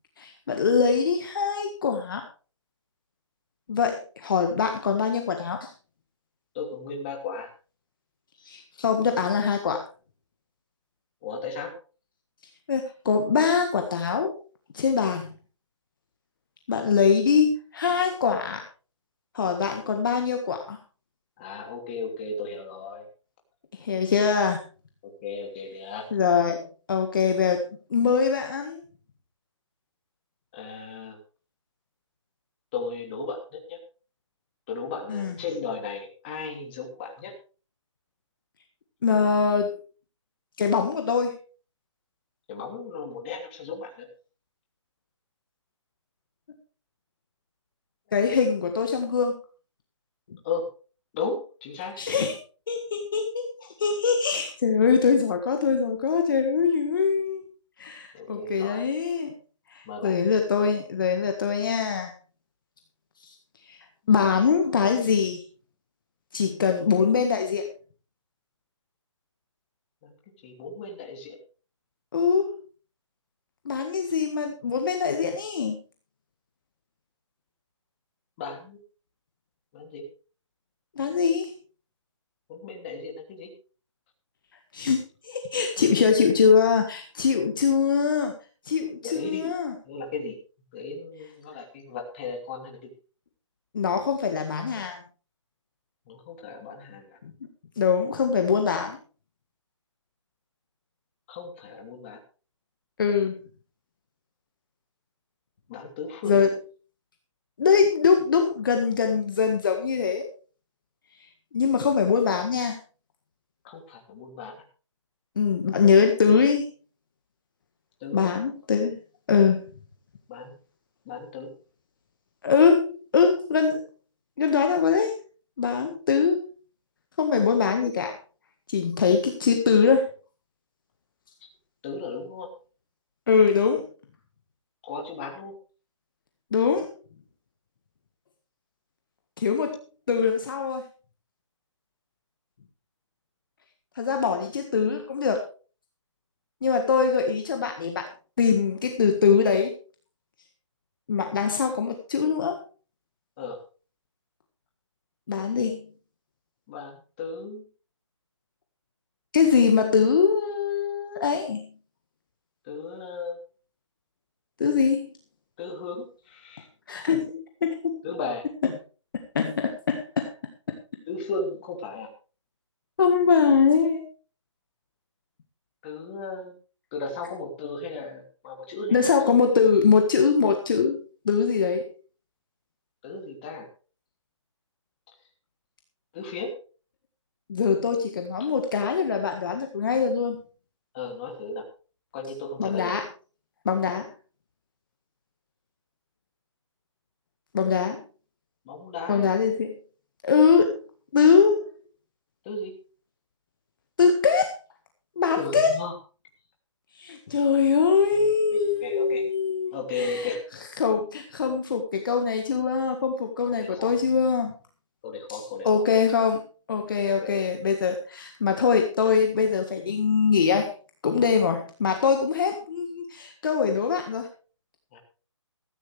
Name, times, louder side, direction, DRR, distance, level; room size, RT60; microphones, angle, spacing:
voice 1, 0.2-2.2 3.7-5.7 8.4-9.8 12.7-14.3 14.7-15.3 16.7-18.6 19.3-20.8 23.8-24.6 26.1-26.6 26.9-27.6 27.9-28.8 35.1-35.3 39.0-39.8 40.6-41.3 48.1-49.3 52.0-52.4 52.7-57.4 57.8-59.3 59.7-62.1 63.2-63.3 63.7-63.8 64.1-65.4 66.3-67.7 72.1-72.6 73.7-75.8 81.0-81.5 84.7-88.3 88.7-89.7 93.7-95.0 97.8-99.0 103.0-103.4 106.2-106.5 107.6-110.3 111.5-112.8 115.4-116.7 118.1-119.0 119.3-119.6 122.4-123.8 124.4-125.1 125.6-126.4 127.2-128.2 128.7-130.0 133.3-133.9 136.5-136.9 139.4-139.8 140.1-140.8 144.0-145.4 146.6-148.1 148.4-149.7 151.1-152.6 155.3-155.9 159.3-161.6 164.6-165.1 166.9-168.0 169.4-170.3 173.0-174.0 178.9-181.0 181.3-181.9 187.5-190.4 192.6-193.1 193.7-194.1 197.5-198.0 199.1-199.7 200.2-200.8 201.1-201.7 204.0-204.5 205.2-205.8 207.0-210.4 210.8-214.5 215.3-215.4 215.6-216.4 216.7-220.7 221.0-224.3, left 6 dB, 45° left, 4 dB, 1.7 m, -22 dB
voice 2, 6.5-7.5 11.2-11.7 21.4-23.0 25.2-26.0 30.5-31.2 32.7-33.8 34.7-37.3 42.5-44.1 50.4-50.7 51.1-52.0 58.1-58.8 59.8-60.2 64.0-64.2 70.0-70.1 70.4-71.4 78.4-78.8 79.7-80.0 82.5-83.5 89.0-89.5 89.8-90.3 90.7-92.9 96.1-97.1 101.3-102.2 105.7-106.5 113.6-114.6 118.0-118.2 120.3-120.5 121.0-121.5 131.8-132.5 134.8-135.5 144.2-144.3 153.4-153.6 156.7-157.7 162.6-163.4 165.6-166.7 168.0-168.4 171.1-172.1 175.8-176.5 176.9-179.3 183.0-183.7 186.1-186.5 188.4-188.5 190.9-191.6 192.1-192.9 198.6-199.3 202.4-202.7 205.3-205.9 207.3-207.4 208.1-209.3 209.7-210.4 213.4-213.9 215.0-215.9 217.0-217.4 224.9-225.0, left 4 dB, 20° left, 2 dB, 2.9 m, -35 dB
15.5 x 14.5 x 3.4 m, 0.37 s
hypercardioid pair, 165°, 16 cm